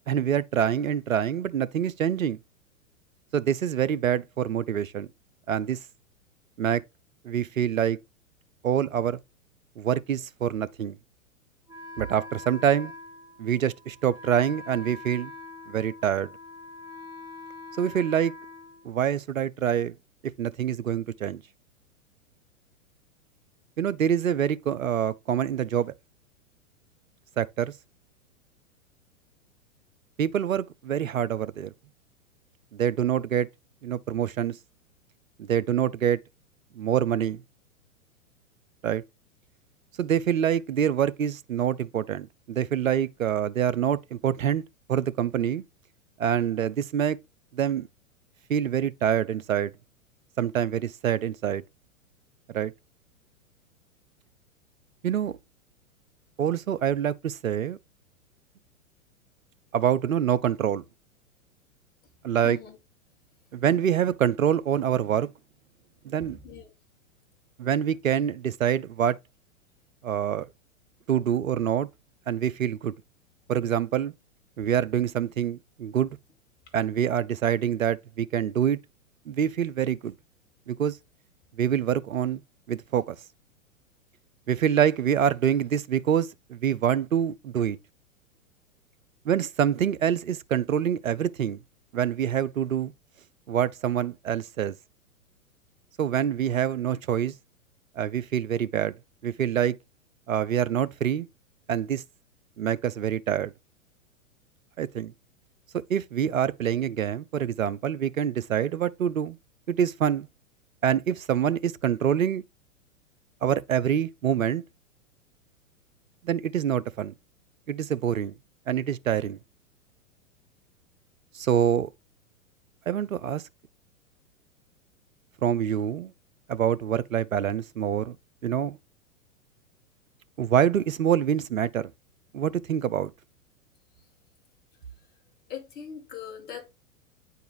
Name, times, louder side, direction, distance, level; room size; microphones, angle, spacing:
voice 1, 0.0-2.4 3.3-5.1 5.5-5.8 6.6-6.8 7.2-8.0 8.6-9.2 9.8-11.0 12.0-12.9 13.4-15.3 15.7-16.3 17.8-18.3 18.8-19.9 20.4-21.4 23.8-25.9 27.4-27.7 30.2-31.7 32.7-33.5 33.8-34.5 35.4-36.2 36.8-37.4 38.8-39.0 40.0-44.6 44.9-45.6 46.2-47.2 47.5-47.9 48.5-49.7 50.4-51.6 52.5-52.7 55.0-55.3 56.4-57.8 59.7-60.8 62.2-62.6 63.5-65.3 66.0-66.4 67.6-69.2 70.0-70.4 71.1-71.9 72.3-72.9 73.5-74.1 74.6-76.2 76.7-78.8 79.3-80.1 80.7-81.0 81.6-82.4 82.7-83.2 84.5-87.8 89.3-91.6 91.9-92.9 93.5-94.7 96.0-97.3 98.0-98.9 99.2-99.8 100.3-101.3 101.7-102.0 102.6-103.5 104.8-105.1 105.9-109.4 109.7-110.3 110.8-112.4 113.4-114.6 116.2-117.1 117.7-118.4 118.7-119.4 121.3-121.9 122.9-123.4 125.4-126.1 126.5-128.2 128.4-128.8 130.4-131.9 132.3-133.1, right 9 dB, 75° right, 0.6 m, -26 dB
Wind instrument woodwind instrument, 11.7-19.4, left 3 dB, 10° right, 0.9 m, -44 dB
voice 2, 62.4-62.8 66.4-66.7 135.5-136.7, left 9 dB, 25° left, 2.0 m, -40 dB
9.0 x 4.6 x 3.1 m
figure-of-eight pair, 105°, 41 cm